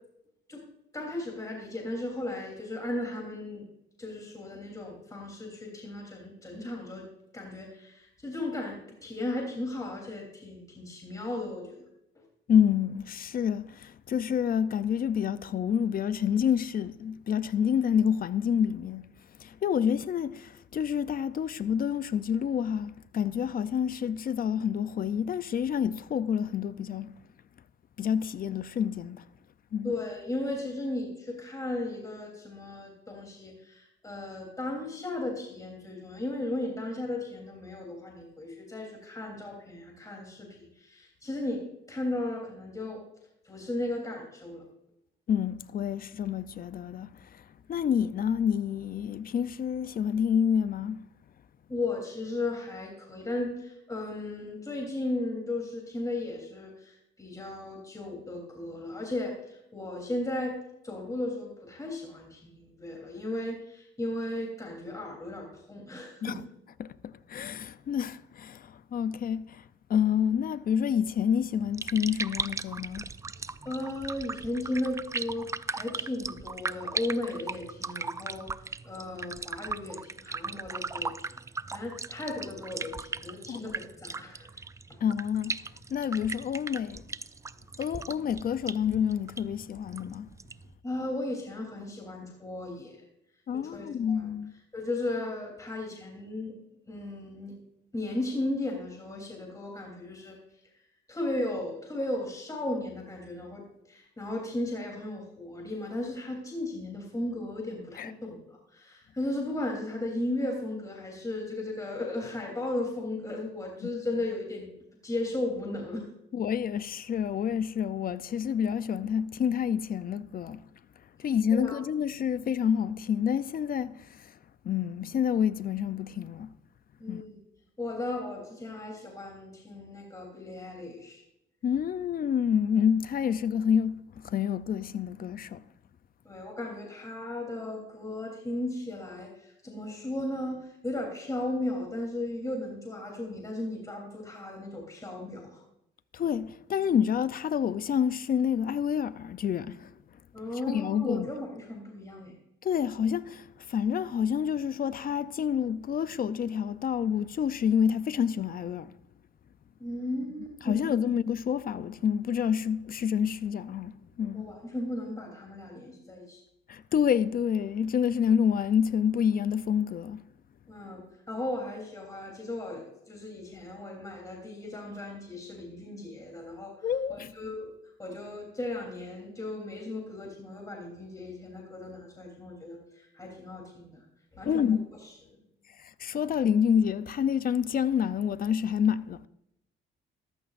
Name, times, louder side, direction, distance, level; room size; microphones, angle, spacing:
voice 1, 0.9-3.7 4.0-7.0 7.3-11.8 12.1-12.2 29.8-41.6 41.9-43.0 43.4-44.6 51.7-60.5 60.8-66.4 73.6-78.5 78.8-81.4 81.7-84.5 90.8-93.0 93.6-94.3 94.7-96.5 96.9-97.6 97.9-100.4 101.1-103.6 103.9-114.7 115.0-116.0 121.5-121.8 127.0-127.4 127.8-131.2 136.2-145.6 150.3-152.3 159.8-160.9 164.3-166.4 170.7-176.7 177.1-177.7 178.0-184.0 184.3-184.7, left 1 dB, 15° left, 3.4 m, -35 dB
voice 2, 12.5-19.1 19.4-27.1 28.0-29.2 29.7-29.9 45.3-47.3 47.7-51.0 66.2-66.4 66.8-69.6 69.9-73.0 83.5-83.6 85.0-85.6 85.9-87.0 87.8-90.3 93.5-94.5 108.0-108.1 113.8-113.9 116.3-120.6 121.2-124.3 124.6-126.5 127.1-127.2 131.6-135.6 146.1-149.9 150.7-151.3 152.6-158.9 160.6-164.5 166.7-170.2 176.8-177.3 184.5-184.8 186.0-189.3, left 8 dB, 45° left, 0.5 m, -28 dB
sound 1, 71.5-90.7, right 4 dB, 15° right, 0.3 m, -38 dB
14.5 x 13.0 x 2.6 m
cardioid pair, 90°, 20 cm